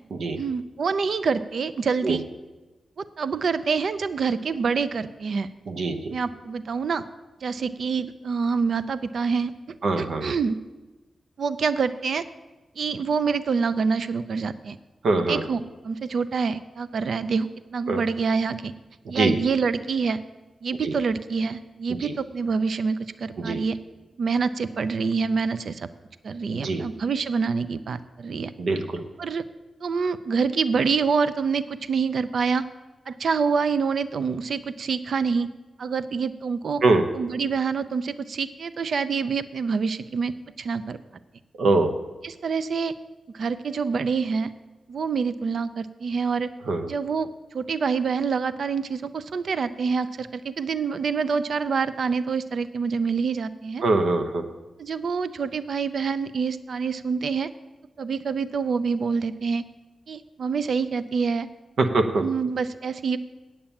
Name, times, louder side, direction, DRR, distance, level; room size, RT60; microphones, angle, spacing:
voice 1, 0.4-2.2 3.0-5.5 6.1-7.0 7.4-10.6 11.4-12.3 12.8-14.8 15.2-18.7 19.1-20.2 20.6-23.8 24.2-25.9 26.2-28.5 29.2-29.4 29.8-32.6 33.1-35.5 35.8-36.8 37.1-41.0 42.2-42.9 43.3-44.5 44.9-46.5 46.9-53.8 54.8-57.5 58.0-59.6 60.1-61.5 62.2-63.2, right 5 dB, 60° right, 13 dB, 0.4 m, -26 dB
voice 2, 5.7-6.1 9.8-10.2 15.0-15.4 17.9-18.0 19.1-19.4 20.8-21.0 22.0-22.1 23.4-23.6 26.5-26.8 28.6-29.0 36.8-37.0 41.6-42.0 46.7-46.9 53.8-54.5 61.8-62.2, right 3 dB, 75° right, 6 dB, 0.9 m, -23 dB
8.7 x 8.5 x 7.1 m, 1.2 s
wide cardioid pair, 175°, 0 cm